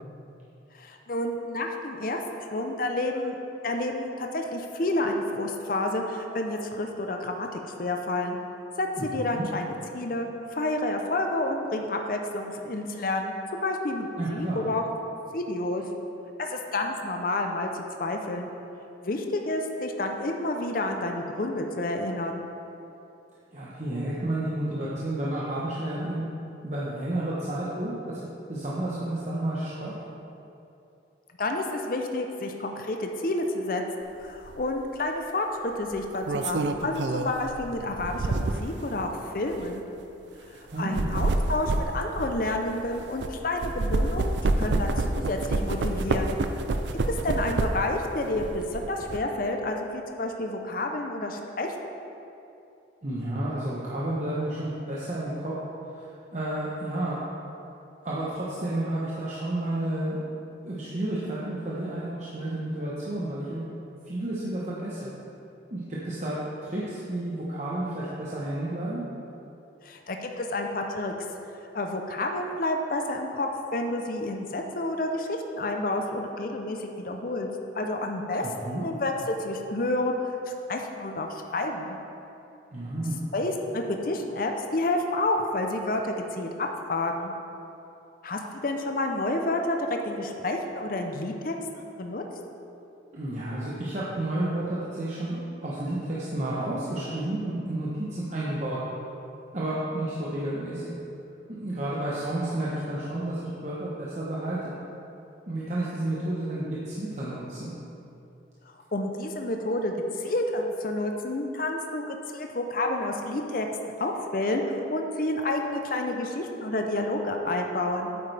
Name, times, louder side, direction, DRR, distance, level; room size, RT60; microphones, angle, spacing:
voice 1, 0.7-2.2 2.5-3.4 3.6-8.4 8.8-14.8 15.3-15.8 16.4-18.5 19.0-22.4 31.4-39.8 40.8-46.4 47.0-51.9 69.8-71.1 71.7-77.5 77.7-82.0 83.3-87.3 88.2-92.2 108.9-118.1, left 2 dB, 45° left, 3 dB, 0.6 m, -29 dB
voice 2, 14.2-14.6 23.5-26.2 26.6-28.2 28.5-29.9 40.7-41.1 53.0-55.5 55.9-57.2 58.0-60.2 60.6-63.6 64.1-65.1 65.7-69.0 78.4-78.8 82.7-83.2 93.1-98.8 99.5-100.9 101.5-104.7 105.5-107.7, right 1 dB, 40° right, -7 dB, 0.9 m, -31 dB
sound 1, 34.4-34.6 35.9-38.8 39.5-39.6 40.7-43.3 43.6-48.0 48.3-49.2, right 2 dB, 70° right, 0.4 m, -28 dB
8.7 x 8.4 x 3.4 m, 2.8 s
head